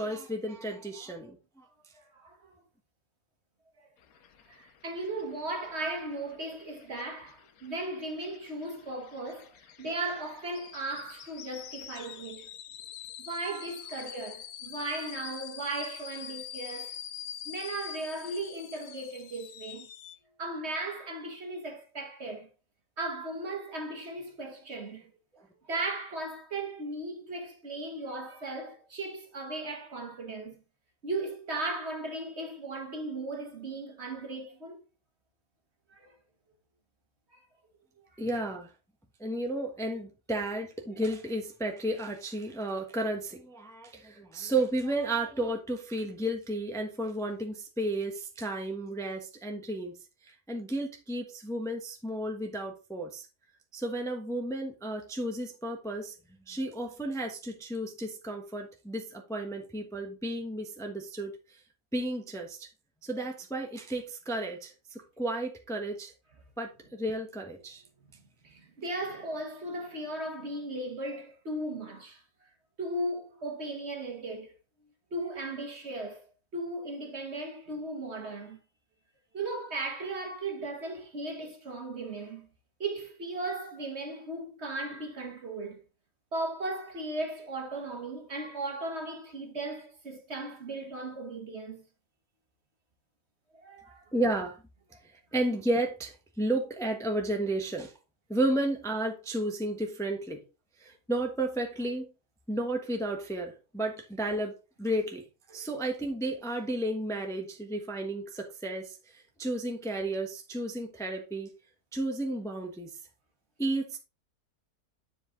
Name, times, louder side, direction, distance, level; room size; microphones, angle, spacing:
voice 1, 0.0-1.6 38.2-38.7 39.2-49.9 50.2-53.3 53.7-56.1 56.5-61.6 61.9-62.7 63.0-66.1 66.6-67.8 94.1-94.6 95.3-97.9 98.3-100.4 100.8-102.1 102.5-105.2 105.5-111.5 111.9-113.0 113.6-114.0, right 1 dB, ahead, 1.0 m, -33 dB
voice 2, 2.0-2.5 4.5-9.5 9.8-12.5 13.2-17.0 17.5-19.9 20.4-22.5 23.0-25.1 25.7-30.6 31.0-34.8 35.9-36.1 68.4-72.2 72.8-74.5 75.1-76.2 76.5-78.6 79.3-82.5 82.8-85.8 86.3-91.8 93.5-94.0 94.9-95.0 105.5-105.7, right 2 dB, 45° right, 1.6 m, -37 dB
sound 1, 4.0-20.2, left 9 dB, 70° left, 1.2 m, -45 dB
10.0 x 4.9 x 3.9 m
omnidirectional pair, 1.7 m